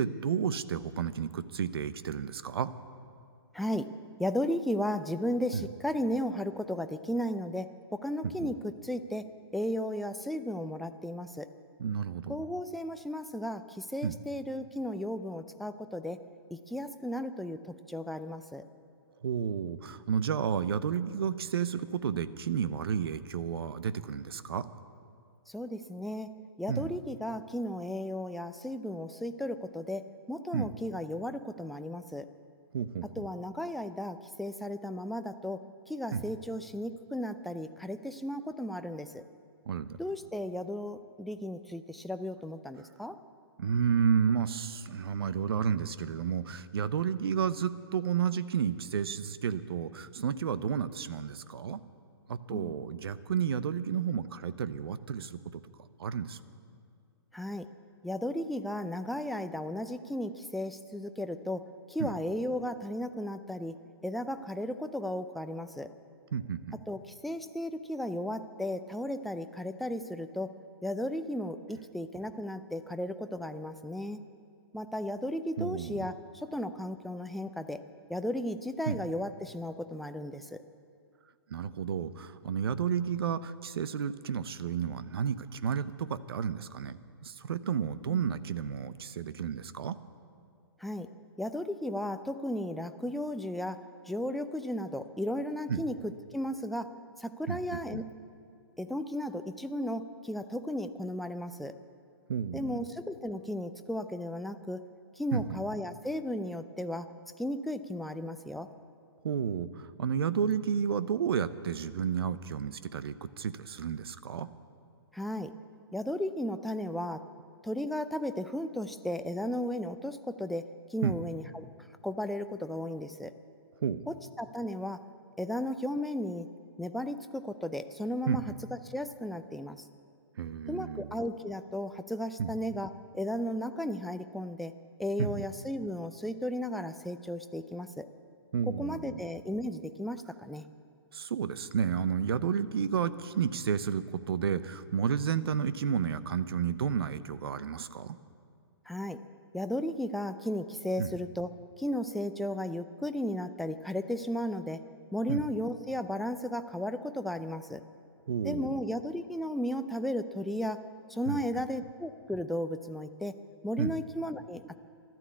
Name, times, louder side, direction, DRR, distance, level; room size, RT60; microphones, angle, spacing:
voice 1, 0.0-2.7 5.5-5.7 8.2-8.5 11.8-12.4 14.0-14.2 19.2-24.7 26.7-26.9 30.5-30.7 32.7-33.2 36.1-36.2 39.7-40.0 43.6-51.8 52.3-55.4 56.0-56.4 62.0-62.1 66.3-66.8 75.6-76.1 78.9-79.0 81.5-90.0 95.7-95.8 97.5-98.0 102.3-102.8 105.3-105.6 109.2-114.5 121.0-121.2 123.8-124.0 128.3-128.4 130.4-131.2 132.4-132.8 135.2-135.4 138.5-139.2 141.1-148.2 151.0-151.2 155.3-155.4 158.3-158.8 161.3-161.4 163.8-163.9, right 7 dB, 65° right, 15 dB, 0.7 m, -31 dB
voice 2, 3.5-3.9 4.2-9.3 9.5-11.5 12.3-16.2 16.5-18.6 25.5-26.3 26.6-30.0 30.3-32.3 33.2-35.6 35.9-39.2 40.0-43.2 52.5-52.8 57.3-57.7 58.0-63.7 64.0-65.9 66.9-70.5 70.8-74.2 74.7-77.8 78.1-80.6 88.1-88.3 90.8-91.1 91.4-96.9 97.2-98.1 98.8-101.7 102.5-104.8 105.2-107.1 107.4-108.7 115.1-115.5 115.9-117.2 117.6-120.6 120.9-121.7 122.0-123.3 124.1-125.0 125.4-126.5 126.8-129.9 130.7-134.7 135.0-138.1 138.7-140.7 148.9-149.2 149.5-151.5 151.8-154.8 155.1-157.8 158.4-160.8 161.1-163.4 163.6-164.8, left 1 dB, ahead, 9 dB, 0.5 m, -35 dB
13.5 x 12.0 x 8.4 m, 2.3 s
hypercardioid pair, 125°, 14 cm